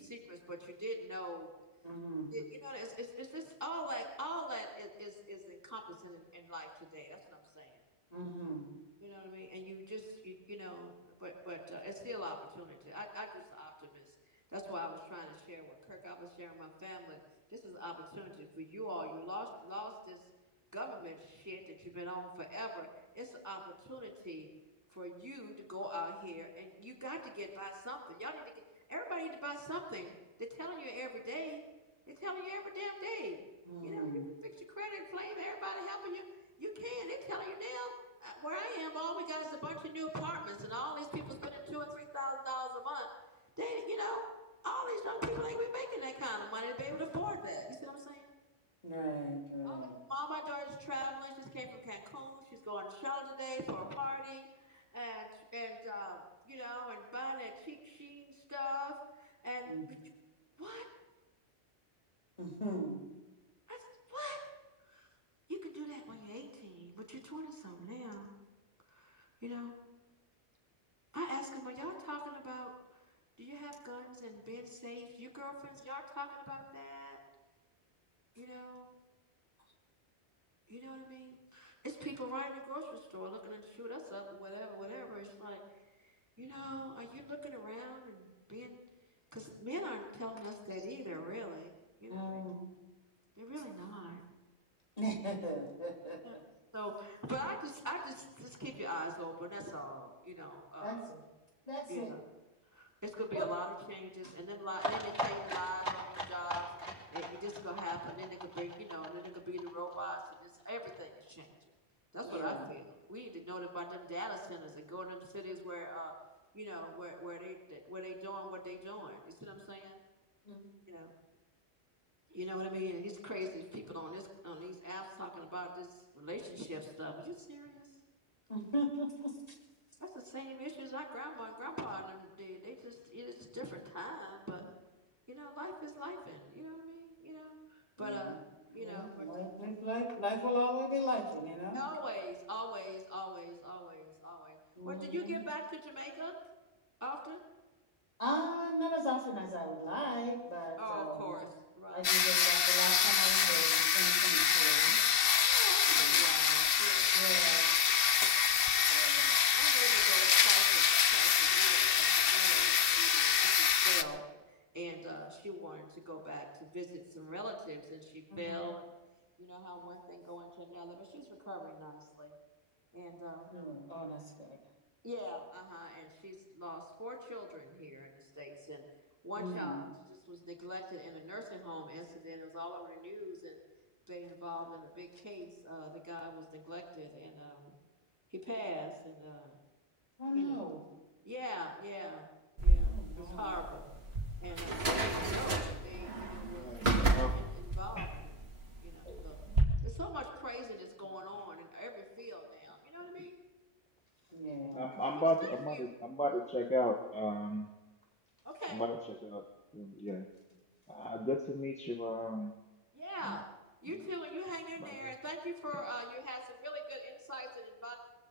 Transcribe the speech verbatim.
secrets, but you didn't know. Mm-hmm. You know, it's, it's, it's just all that, all that is, is, is encompassed in, in life today. That's what I'm saying. Mm-hmm. You know what I mean? And you just, you, you know, but but uh, it's still opportunity. I, I'm just an optimist. That's why I was trying to share with Kirk. I was sharing with my family. This is an opportunity for you all. You lost lost this government shit that you've been on forever. It's an opportunity for you to go out here, and you got to get by something. Y'all need to get, everybody need to buy something. They're telling you every day. They're telling you every damn day. Mm-hmm. You know, you can fix your credit, flame, everybody helping you. You can. They're telling you now. Where I am, all we got is a bunch of new apartments, and all these people spending two or three thousand dollars a month. They, you know, all these young people ain't be making that kind of money to be able to afford that. You see what I'm saying? Right, right. All, all my daughter's traveling. She came from Cancun. She's going to Charlotte today for a party, and and uh, you know, and buying that cheap sheet stuff. And mm-hmm. what? Mm-hmm. I said, what? You can do that when you're eighteen, but you're twenty-something now. You know? I asked him, are y'all talking about, do you have guns and being safe? Your girlfriends, y'all talking about that? You know? You know what I mean? It's people right in the grocery store looking to shoot us up or whatever, whatever. It's like, you know, are you looking around and being, because men aren't telling us that either, really. You know? Um. They're really not. So, but I just, I just, just keep your eyes open. That's all. You know. Um, that's it. That's it. Know, it's gonna be a lot of changes, and then lot, then they take lives on the jobs, and it's just gonna happen. Then it could be, you know, then it could be the robots, and just everything is changing. That's what yeah. I feel. We need to know about them data centers and go to them cities where, uh, you know, where where they where they doing what they doing. You see what I'm saying? Mm-hmm. You know. You know what I mean? And these crazy people on this on these apps talking about this relationship stuff. Are you serious? That's the same issues our grandma and grandpa and them did. They just it's a different time, but you know, life is life, and you know what I mean? You know, but uh, you know, life, life, life will always be life, you know. Always, always, always, always, always. Mm-hmm. But did you get back to Jamaica often? Uh, not as often as I would like, but oh, um, of course. Right. I did it like the last time I was there in twenty twenty-four. Yeah. Yeah. I'm ready to go twice a year. And uh, she wanted to go back to visit some relatives, and she mm-hmm. fell. You know how one thing go into another, but she's recovering nicely. And uh, mm. oh, that's good. Yeah, uh-huh. And she's lost four children here in the States, and one mm. child just was neglected in a nursing home incident. It was all over the news, and they involved in a big case. Uh, the guy was neglected, and um, he passed. And uh, oh no! You know, yeah, yeah, yeah. It was horrible. And uh, they you know, were involved. You know, so there's so much craziness going on in every field now. You know what I mean? Yeah. I'm, I'm about to, I'm about to, I'm about to check out. Um, okay. I'm about to check out. Yeah. Uh, good to meet you. Um, yeah. You too, and you hang in there. And thank you for uh, you had some really good insights and advice.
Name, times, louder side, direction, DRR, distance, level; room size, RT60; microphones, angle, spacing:
voice 1, 0.0-1.5 2.3-7.8 9.0-10.9 11.2-14.1 14.5-17.2 17.5-20.2 20.7-22.9 23.1-24.5 24.9-28.4 28.9-31.6 32.1-33.4 33.8-36.2 36.6-37.9 38.2-43.1 43.6-44.2 44.6-48.3 49.6-59.7 60.6-60.8 63.7-63.8 64.1-64.4 64.9-65.1 65.5-68.3 68.9-69.7 71.1-73.0 73.4-77.2 78.3-78.9 80.7-85.6 86.0-86.1 86.4-88.8 89.3-92.4 93.4-94.2 95.1-95.3 96.2-96.3 96.7-101.1 101.9-102.2 102.7-106.7 107.1-111.6 112.1-116.1 116.5-120.0 120.9-121.1 122.3-127.9 130.0-134.6 135.3-138.4 138.7-139.5 141.7-144.6 144.8-146.3 147.0-147.4 150.8-151.5 151.8-152.1 155.4-157.2 158.1-158.6 159.3-160.9 161.1-168.9 169.4-172.3 172.9-173.5 175.0-178.8 179.2-183.6 184.1-187.7 188.3-189.5 190.3-190.5 191.2-192.3 192.6-193.9 194.4-196.8 197.1-198.3 198.8-199.4 199.8-203.4 205.1-205.9 208.4-208.8 212.9-213.4 213.8-218.0, equal, 15° right, -1 dB, 3.0 m, -43 dB
voice 2, 1.8-2.3 8.1-8.7 33.7-34.2 48.8-50.0 59.7-59.8 62.4-63.0 92.1-92.6 95.0-96.4 100.8-101.2 101.7-102.1 103.3-103.5 104.2-104.3 112.2-112.6 120.4-120.6 128.5-129.4 138.0-138.3 138.7-141.8 144.8-145.4 148.2-151.3 151.9-155.0 155.9-156.2 157.1-157.7 158.9-159.3 162.3-162.7 164.9-165.1 168.3-168.6 173.5-174.6 179.4-179.8 190.2-190.8 192.7-193.5 195.2-195.4 204.3-204.9, equal, 35° left, -1 dB, 3.2 m, -38 dB
sound 1, 104.8-110.3 110.6-110.7 110.9-111.0 111.3-111.4, equal, 50° right, 4.1 m, -40 dB
sound 2, 152.0-164.0, left 8 dB, 60° left, 0.9 m, -27 dB
sound 3, 192.6-199.6, right 2 dB, 65° right, 2.5 m, -32 dB
voice 3, 196.6-197.4 198.0-198.1 199.1-199.2 204.7-207.7 208.7-209.0 209.2-209.4 209.7-210.2 210.9-212.5, equal, 5° left, 3 dB, 1.1 m, -35 dB
22.0 x 15.5 x 3.9 m, 1.1 s
omnidirectional pair, 1.1 m